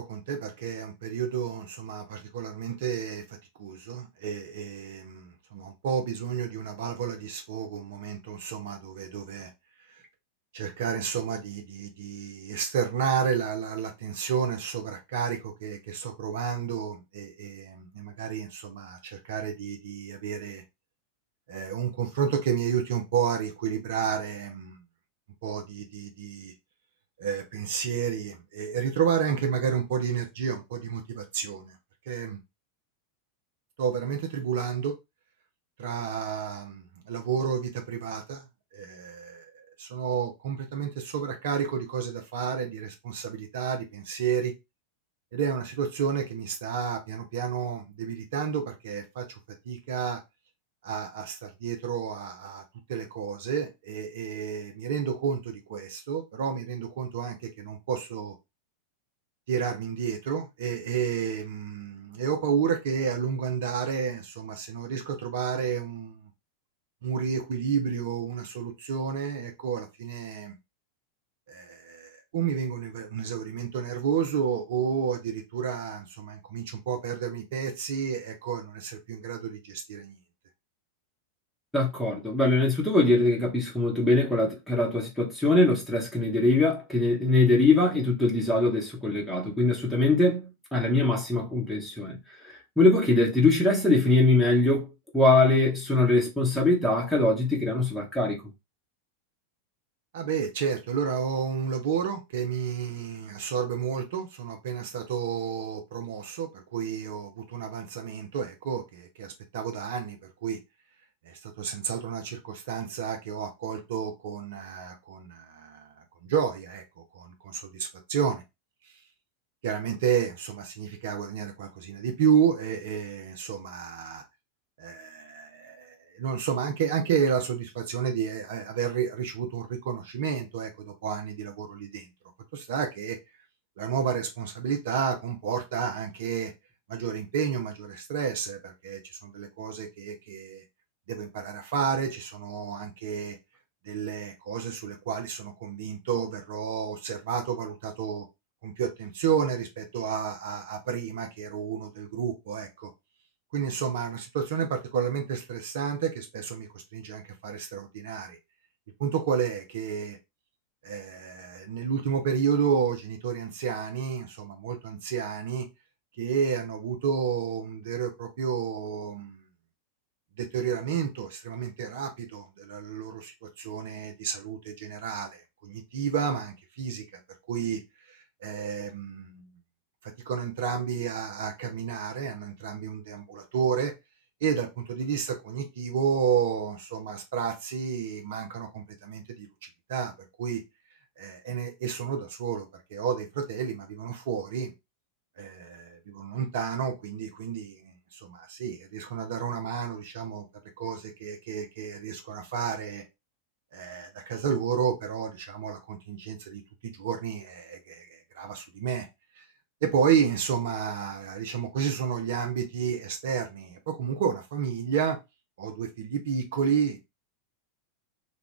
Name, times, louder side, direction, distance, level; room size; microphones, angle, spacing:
voice 1, 0.0-9.5 9.9-10.0 10.5-20.6 21.5-24.8 25.4-26.5 27.2-31.7 32.1-32.4 33.8-35.0 35.8-38.4 38.7-44.5 45.3-49.4 49.7-50.2 50.8-52.6 52.9-58.3 59.5-66.3 67.0-70.6 71.5-80.2 100.1-110.6 111.2-118.4 119.6-124.2 124.8-132.1 132.5-133.2 133.8-136.5 136.9-140.6 141.1-143.4 143.8-148.3 148.6-152.9 153.5-158.4 159.0-160.2 160.8-165.7 166.2-169.4 170.4-177.2 177.5-177.8 178.1-179.5 180.0-183.9 184.4-190.1 190.4-190.6 191.2-194.7 195.4-200.5 200.8-203.0 203.7-209.1 209.4-209.5 209.8-215.2 215.6-217.0, right 7 dB, 55° right, 0.5 m, -31 dB
voice 2, 81.7-92.2 92.8-98.4, left 2 dB, ahead, 0.9 m, -22 dB
2.4 x 2.2 x 3.4 m
figure-of-eight pair, 90°, 0 cm